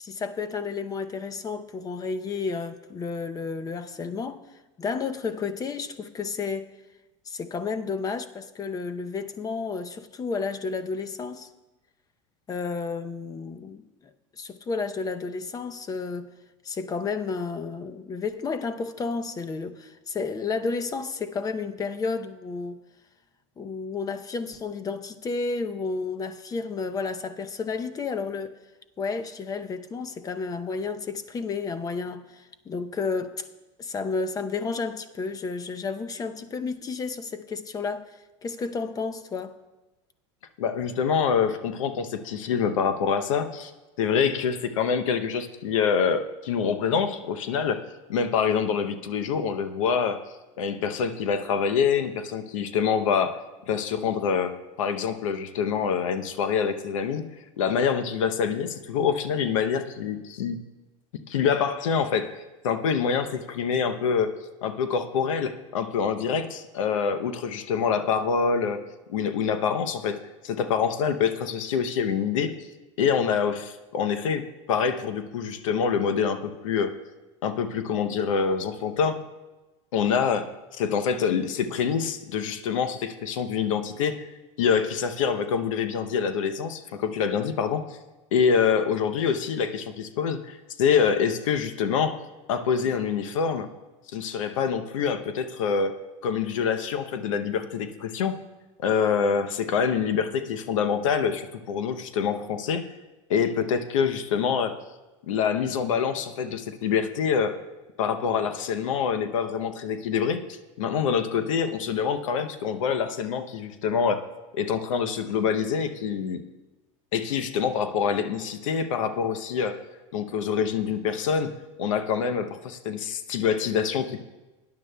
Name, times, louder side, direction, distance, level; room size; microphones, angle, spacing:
voice 1, 0.0-6.7 7.2-11.5 12.5-16.3 16.6-22.8 23.6-28.6 29.0-33.5 33.8-39.6, left 4 dB, 20° left, 0.7 m, -32 dB
voice 2, 40.6-43.7 44.0-47.8 48.1-50.2 50.6-53.4 53.7-60.6 61.3-62.3 62.6-64.3 64.6-72.5 73.0-76.9 77.4-79.2 79.9-84.3 84.6-87.8 88.3-92.2 92.5-93.7 94.1-95.9 96.2-98.4 98.8-102.9 103.3-104.8 105.3-107.5 108.0-114.3 114.5-116.4 117.1-119.8 120.1-121.5 121.8-124.2, left 6 dB, 90° left, 0.7 m, -26 dB
19.5 x 10.5 x 2.3 m
supercardioid pair, 120°, 16 cm